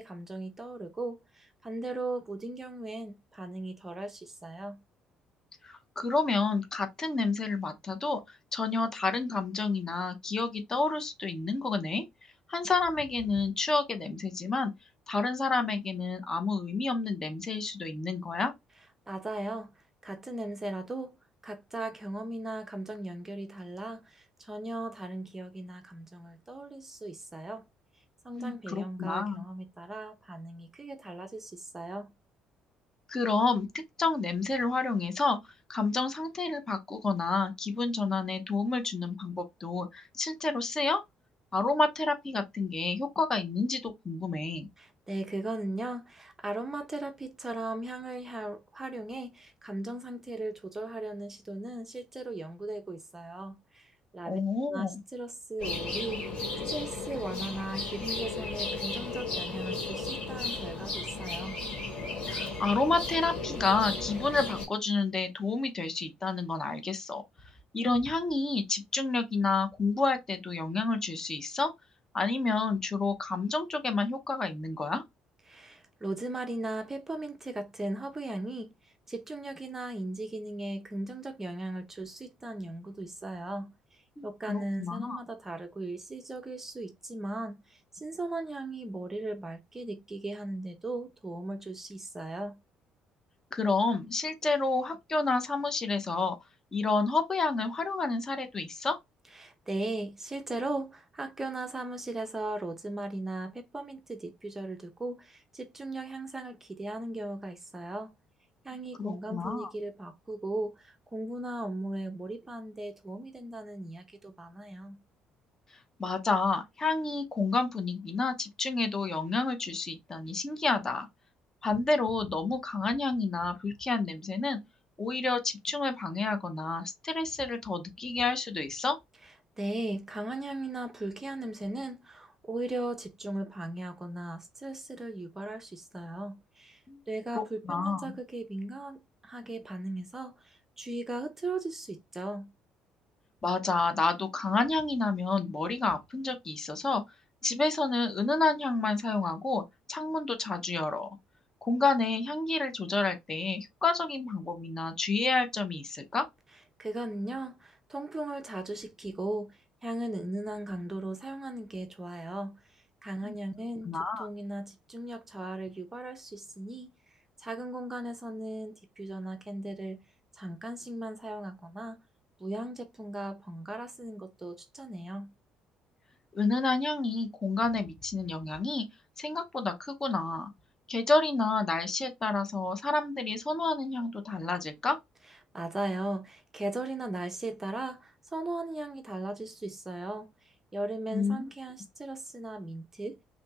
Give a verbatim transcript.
감정이 떠오르고 반대로 무딘 경우엔 반응이 덜할 수 있어요. 그러면 같은 냄새를 맡아도 전혀 다른 감정이나 기억이 떠오를 수도 있는 거네. 한 사람에게는 추억의 냄새지만 다른 사람에게는 아무 의미 없는 냄새일 수도 있는 거야? 맞아요. 같은 냄새라도 각자 경험이나 감정 연결이 달라 전혀 다른 기억이나 감정을 떠올릴 수 있어요. 성장 음, 배경과 그렇구나. 경험에 따라 반응이 크게 달라질 수 있어요. 그럼 특정 냄새를 활용해서 감정 상태를 바꾸거나 기분 전환에 도움을 주는 방법도 실제로 쓰여? 아로마 테라피 같은 게 효과가 있는지도 궁금해. 네, 그거는요. 아로마 테라피처럼 향을 하- 활용해 감정 상태를 조절하려는 시도는 실제로 연구되고 있어요. 라벤더나 오, 시트러스 오일이 스트레스 완화나 기분 개선에 긍정적 영향을 줄 수 있다는 결과도 있어요. 아로마 테라피가 기분을 바꿔주는 데 도움이 될 수 있다는 건 알겠어. 이런 향이 집중력이나 공부할 때도 영향을 줄 수 있어? 아니면 주로 감정 쪽에만 효과가 있는 거야? 로즈마리나 페퍼민트 같은 허브향이 집중력이나 인지 기능에 긍정적 영향을 줄 수 있다는 연구도 있어요. 효과는 그렇구나. 사람마다 다르고 일시적일 수 있지만 신선한 향이 머리를 맑게 느끼게 하는데도 도움을 줄 수 있어요. 그럼 실제로 학교나 사무실에서 이런 허브향을 활용하는 사례도 있어? 네, 실제로 학교나 사무실에서 로즈마리나 페퍼민트 디퓨저를 두고 집중력 향상을 기대하는 경우가 있어요. 향이 공간 그렇구나. 분위기를 바꾸고 공부나 업무에 몰입하는 데 도움이 된다는 이야기도 많아요. 맞아. 향이 공간 분위기나 집중에도 영향을 줄 수 있다니 신기하다. 반대로 너무 강한 향이나 불쾌한 냄새는 오히려 집중을 방해하거나 스트레스를 더 느끼게 할 수도 있어? 네, 강한 향이나 불쾌한 냄새는 오히려 집중을 방해하거나 스트레스를 유발할 수 있어요. 뇌가 불편한 그렇구나. 자극에 민감하게 반응해서 주의가 흐트러질 수 있죠. 맞아. 나도 강한 향이 나면 머리가 아픈 적이 있어서 집에서는 은은한 향만 사용하고 창문도 자주 열어. 공간의 향기를 조절할 때 효과적인 방법이나 주의해야 할 점이 있을까? 그거는요, 통풍을 자주 시키고 향은 은은한 강도로 사용하는 게 좋아요. 강한 향은 그렇구나. 두통이나 집중력 저하를 유발할 수 있으니 작은 공간에서는 디퓨저나 캔들을 잠깐씩만 사용하거나 무향 제품과 번갈아 쓰는 것도 추천해요. 은은한 향이 공간에 미치는 영향이 생각보다 크구나. 계절이나 날씨에 따라서 사람들이 선호하는 향도 달라질까? 맞아요. 계절이나 날씨에 따라 선호하는 향이 달라질 수 있어요. 여름엔 음, 상쾌한 시트러스나 민트,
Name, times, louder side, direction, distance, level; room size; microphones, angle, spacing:
voice 1, 0.0-4.8 19.1-19.7 20.0-21.2 21.4-27.6 28.2-32.1 44.8-54.4 54.7-61.6 75.5-92.6 99.3-108.1 108.6-115.0 129.6-142.5 156.8-163.9 164.2-170.0 170.3-172.0 172.4-175.3 185.5-193.2, right 2 dB, 15° right, 0.6 m, -38 dB
voice 2, 5.6-12.0 12.5-14.7 15.1-18.5 28.4-29.4 33.1-35.4 35.7-41.0 41.5-44.7 54.3-54.9 62.3-67.2 67.7-71.7 72.1-75.0 84.2-85.2 93.5-96.4 96.7-99.0 109.0-109.7 116.0-121.1 121.6-124.6 125.0-129.0 136.9-137.0 137.3-138.1 143.4-147.0 147.4-151.1 151.6-156.3 163.2-163.4 163.8-164.3 176.3-178.9 179.2-180.5 180.9-185.0 191.1-191.5, left 3 dB, 20° left, 0.7 m, -30 dB
sound 1, 55.6-64.7, left 3 dB, 45° left, 2.5 m, -35 dB
5.9 x 2.6 x 2.4 m
cardioid pair, 135°, 2 cm